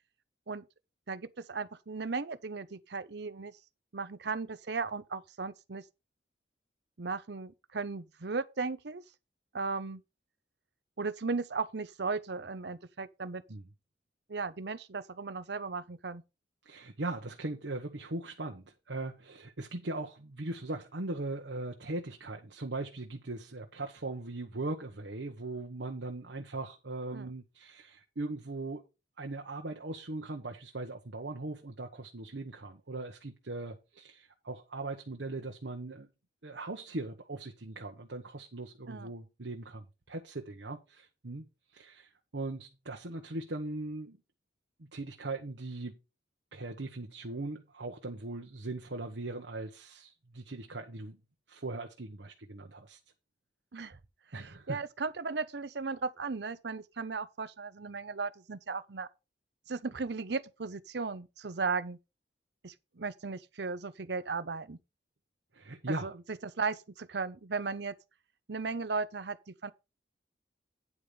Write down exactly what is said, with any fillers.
Und da gibt es einfach 'ne Menge Dinge, die K I nicht machen kann bisher und auch sonst nicht machen können wird, denke ich. Ähm, oder zumindest auch nicht sollte im Endeffekt, damit, Mhm. ja, die Menschen das auch immer noch selber machen können. Ja, das klingt, äh, wirklich hochspannend. Äh, es gibt ja auch, wie du schon sagst, andere, äh, Tätigkeiten. Zum Beispiel gibt es, äh, Plattformen wie Workaway, wo man dann einfach, Mhm. ähm, irgendwo eine Arbeit ausführen kann, beispielsweise auf'm Bauernhof und da kostenlos leben kann. Oder es gibt, äh, auch Arbeitsmodelle, dass man, äh, Haustiere beaufsichtigen kann und dann kostenlos Ja. irgendwo leben kann. Pet-Sitting, ja? Mhm. Und das sind natürlich dann Tätigkeiten, die per Definition auch dann wohl sinnvoller wären als die Tätigkeiten, die du vorher als Gegenbeispiel genannt hast. Ja, es kommt aber natürlich immer drauf an, ne? Ich meine, ich kann mir auch vorstellen, also 'ne Menge Leute sind ja auch in 'ner es ist 'ne privilegierte Position zu sagen: „Ich möchte nicht für so viel Geld arbeiten.“ Ja. Also, sich das leisten zu können. Wenn man jetzt 'ne Menge Leute hat, die von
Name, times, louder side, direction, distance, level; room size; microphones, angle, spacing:
voice 1, 1.1-3.5 3.9-5.8 7.0-9.0 9.5-10.0 11.0-13.4 14.3-16.2 27.1-27.3 38.9-39.1 53.7-54.0 54.4-59.1 59.7-62.0 62.6-64.8 65.9-68.0 68.5-69.7, right 4 dB, 65° right, 0.8 m, -36 dB
voice 2, 16.6-28.8 29.2-36.1 36.4-41.4 41.7-44.2 44.8-46.0 46.5-51.2 51.5-53.0 54.3-54.8 65.5-66.1, right 2 dB, 85° right, 1.1 m, -39 dB
9.7 x 5.0 x 5.5 m
head